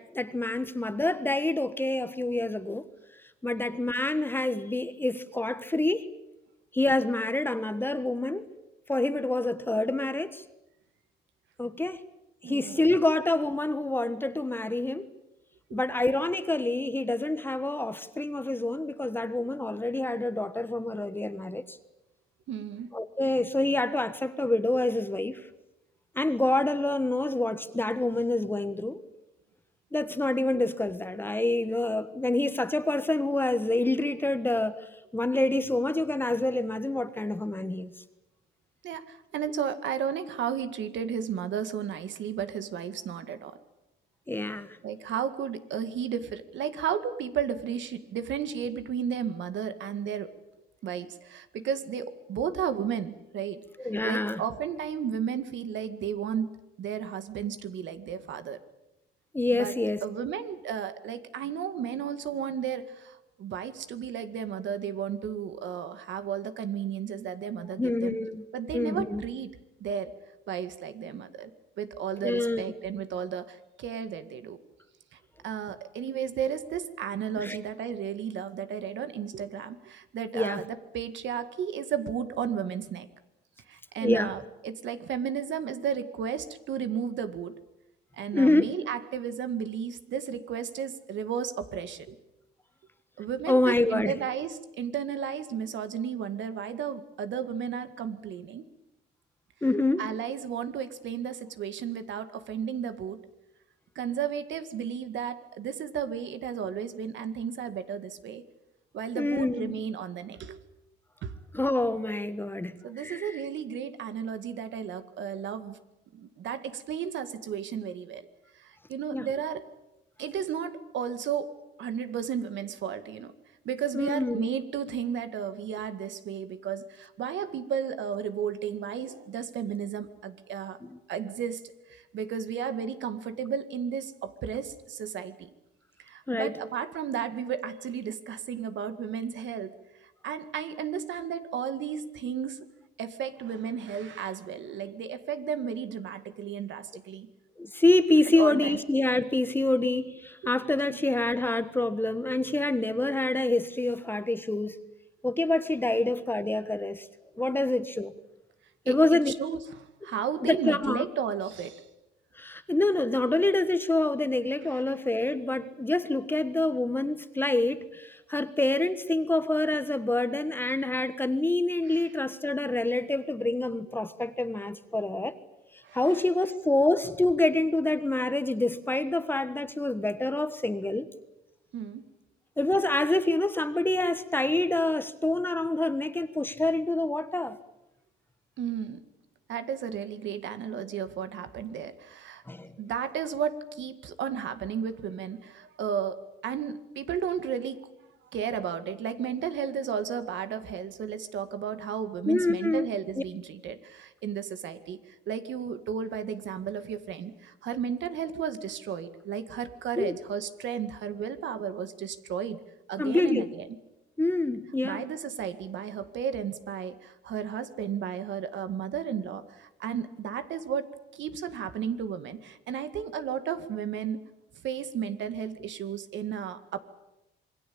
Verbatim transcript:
That man's mother died, okay, a few years ago, but that man has be is scot free. He has married another woman. For him, it was a third marriage. Okay, he still got a woman who wanted to marry him, but ironically, he doesn't have a offspring of his own because that woman already had a daughter from her earlier marriage. Hmm. Okay, so he had to accept a widow as his wife, and God alone knows what that woman is going through. Let's not even discuss that. I uh, when he's such a person who has ill-treated uh, one lady so much, you can as well imagine what kind of a man he is. Yeah, and it's so ironic how he treated his mother so nicely, but his wife's not at all. Yeah, Like, how could uh, he differ? Like, how do people differentiate differentiate between their mother and their wives? Because they both are women, right? Like, yeah, oftentimes women feel like they want their husbands to be like their father, yes, but yes, uh, women, uh, like I know, men also want their wives to be like their mother. They want to uh, have all the conveniences that their mother give them, hmm, but they never hmm, treat their wives like their mother with all the respect yeah, and with all the care that they do. Uh, anyways, there is this analogy that I really love that I read on Instagram, that uh, yeah, the patriarchy is a boot on women's neck, and yeah, uh, it's like feminism is the request to remove the boot, and uh, male hmm. activism believes this request is reverse oppression. Oh Women with my God, internalized internalized misogyny wonder why the other women are complaining. hmm, Allies want to explain the situation without offending the boot. Conservatives believe that this is the way it has always been and things are better this way, while the boot hmm. remain on the neck. Oh my God, So this is a really great analogy that I love, uh, love that explains our situation very well. You know, yeah, there are, it is not also one hundred percent women's fault, you know, because we are hmm. made to think that uh, we are this way. Because why are people uh, revolting? Why is, does feminism ag- uh, exist? Because we are very comfortable in this oppressed society. But Right, apart from that, we were actually discussing about women's health. And I understand that all these things affect women's health as well. Like they affect them very dramatically and drastically see at all P C O D, times. she had P C O D. After that, she had heart problem, and she had never had a history of heart issues. Okay, but she died of cardiac arrest. What does it show? It It, was a it shows how the they trauma. neglect all of it. No, no, not only does it show how they neglect all of it, but just look at the woman's plight. Her parents think of her as a burden and had conveniently trusted a relative to bring a prospective match for her. How she was forced to get into that marriage despite the fact that she was better off single. Hmm. It was as if, you know, somebody has tied a stone around her neck and pushed her into the water. Mm, that is a really great analogy of what happened there. That is what keeps on happening with women, uh, and people don't really care about it. Like mental health is also a part of health, so let's talk about how women's mental health is being treated in the society. Like you told by the example of your friend, her mental health was destroyed. Like her courage, her strength, her willpower was destroyed again and Completely. again Hmm. Yeah. by the society, by her parents, by her husband, by her uh, mother-in-law. And that is what keeps on happening to women. And I think a lot of women face mental health issues in uh, up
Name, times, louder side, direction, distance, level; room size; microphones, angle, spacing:
voice 1, 0.0-2.9 3.4-6.1 6.7-8.4 8.9-10.4 11.6-12.0 12.4-15.1 15.7-21.8 22.9-25.4 26.1-29.0 29.9-37.9 44.3-44.8 53.8-54.4 59.3-60.0 67.8-68.4 68.7-69.2 72.2-72.7 77.4-77.6 80.3-80.6 84.0-84.3 88.3-88.8 93.5-94.1 99.6-100.0 109.1-109.8 111.5-113.4 119.1-119.3 123.9-124.5 130.8-131.0 136.3-136.5 147.6-154.8 155.2-157.1 157.4-158.1 158.8-159.3 160.4-161.0 162.4-175.3 175.9-181.1 182.6-187.6 192.5-192.7 202.3-202.9 203.2-203.3 210.0-210.1 213.0-213.5 214.2-215.0, left 2 dB, 10° left, 1.4 m, -27 dB
voice 2, 12.4-12.9 15.7-15.8 22.5-22.9 38.8-43.6 44.8-50.3 50.8-53.6 54.0-56.5 56.8-58.6 59.5-59.7 60.0-68.2 68.5-69.5 69.8-70.1 70.5-71.5 71.8-74.6 75.1-83.1 83.7-87.5 88.1-92.2 93.2-98.6 100.0-103.2 104.0-108.4 108.9-110.6 111.2-111.3 112.8-115.8 116.1-118.3 118.5-119.7 120.2-121.5 121.8-123.3 123.6-130.8 131.1-131.6 131.9-135.5 136.0-139.7 140.0-142.6 143.0-147.3 148.4-148.8 150.9-151.0 158.9-161.8 171.9-172.0 175.8-176.1 181.7-182.0 188.6-189.0 189.5-192.4 192.8-197.8 198.3-212.6 212.9-213.7 214.8-224.2 224.6-226.8, right 8 dB, 70° right, 2.1 m, -33 dB
27.0 x 21.5 x 8.7 m
cardioid pair, 120°, 20 cm